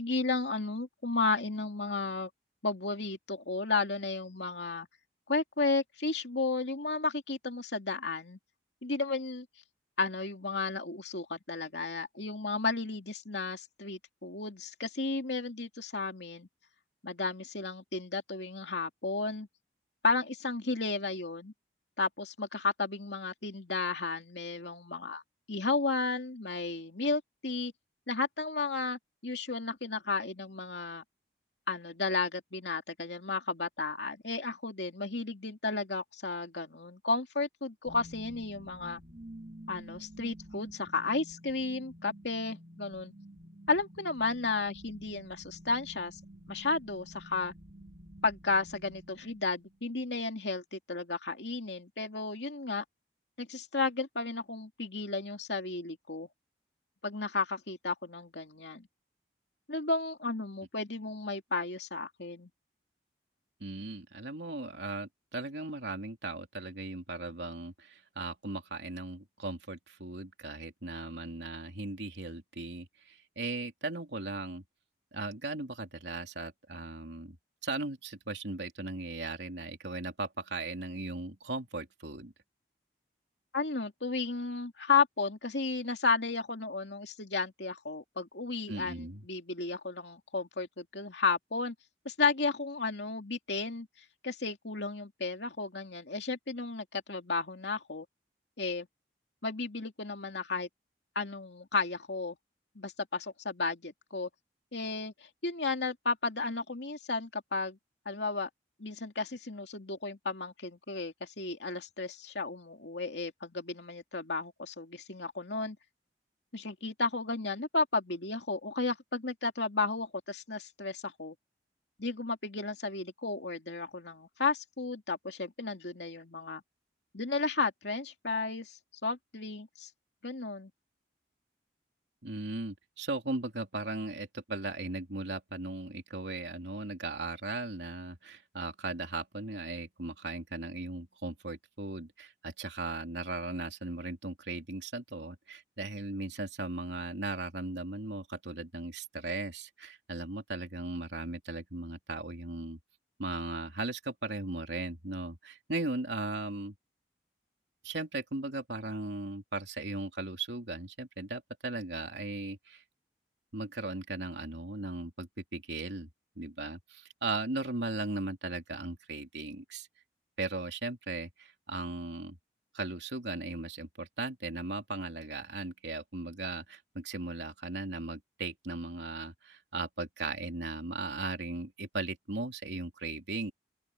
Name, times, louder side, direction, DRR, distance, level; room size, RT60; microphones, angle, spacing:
voice 1, 0.0-2.3 2.6-4.9 5.3-8.4 8.8-9.5 10.0-16.5 17.0-19.5 20.0-21.5 22.0-25.2 25.5-27.7 28.1-31.0 31.7-39.0 39.7-43.1 43.7-46.2 46.5-47.5 48.2-52.8 53.4-56.3 57.0-58.8 59.7-62.5 83.5-91.7 92.0-93.9 94.2-98.1 98.6-98.9 99.4-100.7 101.1-102.4 102.8-104.3 104.7-107.8 108.1-108.5 108.8-115.8 116.5-121.3 122.0-126.6 127.1-129.9 130.2-130.7, left 3 dB, 80° left, 2.6 m, -33 dB
sound 1, 37.9-49.8, equal, 35° right, 4.7 m, -51 dB
voice 2, 63.6-74.6 75.1-77.4 77.6-82.3 88.7-89.2 132.2-152.8 153.2-156.7 157.8-162.8 163.5-166.1 166.4-169.9 170.4-172.4 172.7-183.5, right 2 dB, 80° right, 3.2 m, -37 dB
open air
head